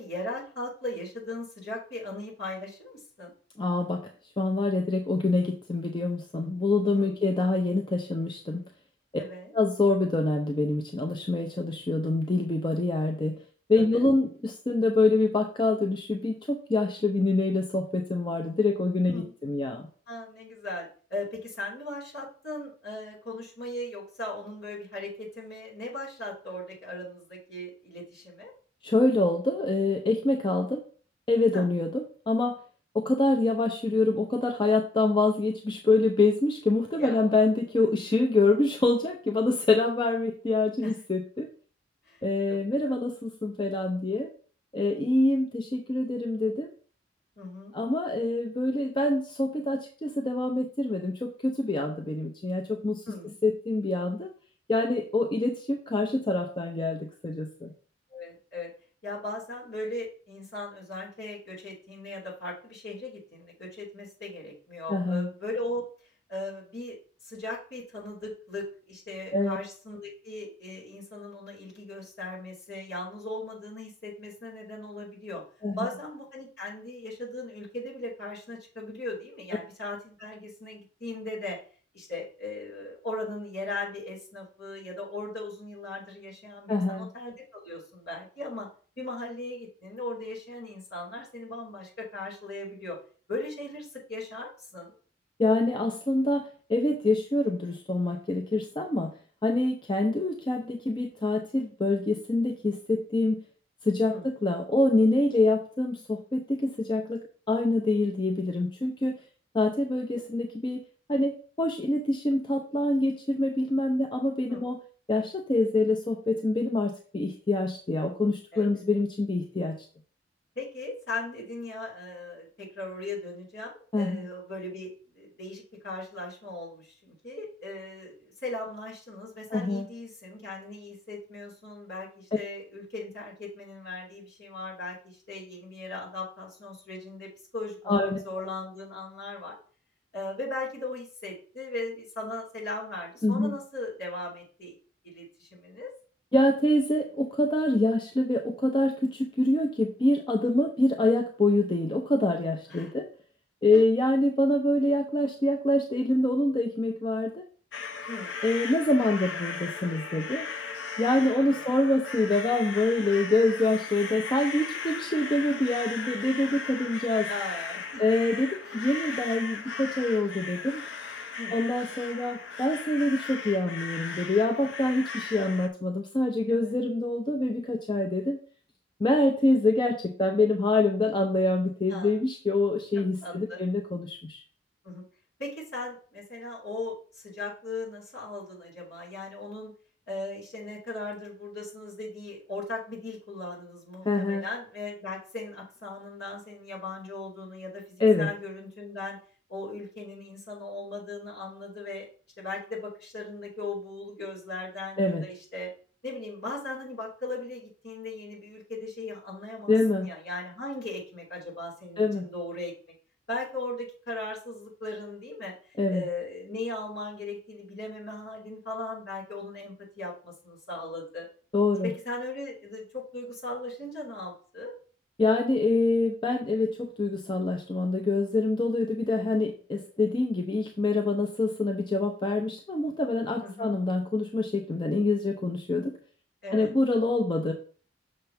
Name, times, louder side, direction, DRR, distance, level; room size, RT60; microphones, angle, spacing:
voice 1, 0.0-3.3 6.9-7.1 9.2-9.5 13.7-14.0 19.1-19.3 20.1-28.5 31.5-31.7 37.0-37.3 40.8-40.9 42.1-42.2 42.5-42.6 47.4-47.7 53.1-53.3 58.1-58.7 59.0-65.9 66.3-66.9 67.2-75.4 75.8-81.6 81.9-88.7 89.0-93.0 93.3-94.9 104.1-104.2 114.5-114.7 118.5-118.8 120.5-139.6 140.1-144.7 145.0-145.9 152.7-152.9 153.7-153.8 158.1-158.3 161.4-161.7 167.3-168.0 168.6-168.8 171.4-171.5 176.5-176.8 181.9-182.2 182.9-183.6 184.8-185.0 185.4-189.7 190.1-199.2 199.5-202.1 202.4-205.7 206.0-212.7 213.3-215.5 215.9-221.3 221.8-224.7 233.4-233.8 236.4-236.7, left 2 dB, 60° left, -5 dB, 3.3 m, -38 dB
voice 2, 3.6-4.0 4.4-8.6 9.5-13.4 13.7-19.9 28.8-30.8 31.3-32.6 32.9-41.5 42.2-44.3 44.7-46.7 47.7-54.3 54.7-57.7 64.9-65.3 69.3-69.6 75.6-75.9 86.7-87.1 95.4-99.1 99.4-103.3 103.8-109.2 109.5-110.8 111.1-114.8 115.1-119.8 123.9-124.2 129.5-129.9 137.9-138.2 143.2-143.6 146.3-153.1 153.6-157.4 158.4-160.5 161.0-167.3 168.0-170.8 171.5-178.4 179.0-184.4 194.0-194.4 198.0-198.3 205.0-205.2 209.7-210.1 212.0-212.3 215.8-216.0 221.5-221.9 225.2-236.0 236.5-237.5, left 2 dB, 25° left, 4 dB, 0.6 m, -26 dB
sound 1, 157.7-175.7, left 5 dB, 80° left, 0.8 m, -37 dB
6.5 x 3.4 x 5.6 m, 0.41 s
head